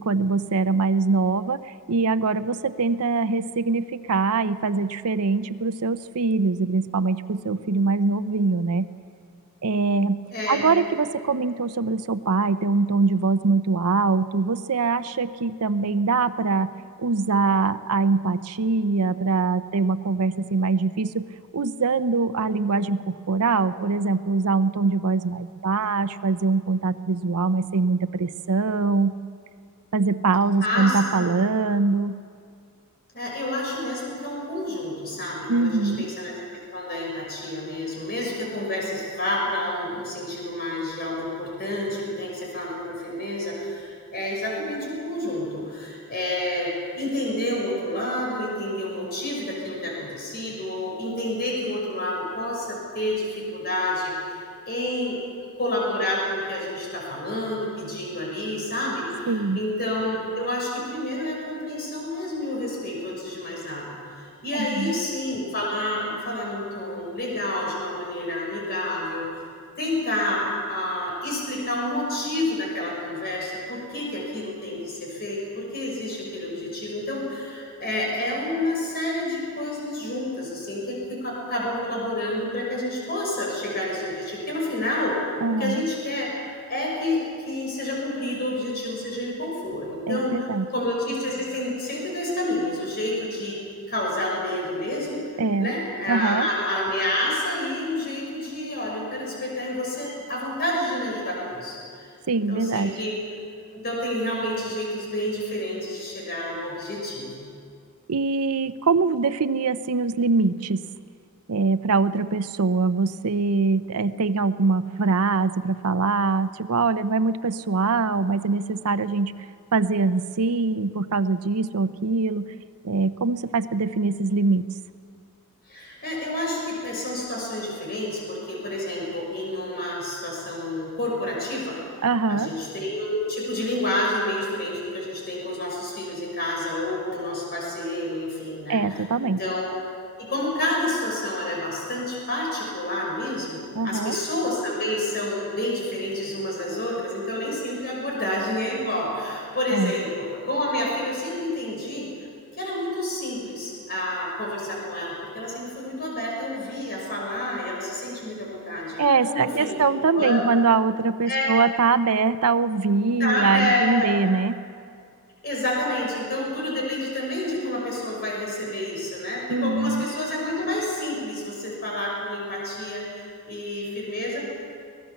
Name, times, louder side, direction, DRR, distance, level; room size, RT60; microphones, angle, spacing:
voice 1, 0.0-8.9 9.6-10.2 10.5-16.7 17.0-21.3 21.5-29.1 29.9-32.2 35.5-36.1 59.3-59.6 64.5-64.9 85.4-85.8 90.1-90.7 95.4-95.7 96.1-96.5 102.3-102.9 108.1-110.8 111.5-119.3 119.7-122.5 122.8-124.7 132.0-132.5 138.7-139.4 143.7-144.2 149.7-149.9 159.0-164.5 169.5-170.1, right 4 dB, 80° right, 12 dB, 0.7 m, -23 dB
voice 2, 10.3-10.8 30.6-31.4 33.1-36.3 36.7-55.2 55.6-69.4 69.8-85.2 85.5-90.3 90.7-93.6 93.9-95.2 95.6-103.1 103.7-107.3 125.7-131.8 132.3-139.7 140.2-152.1 152.6-159.7 160.1-160.5 161.3-161.5 163.2-164.1 165.4-174.4, left 1 dB, 45° left, -2 dB, 6.0 m, -29 dB
24.0 x 19.0 x 7.2 m, 2.3 s
head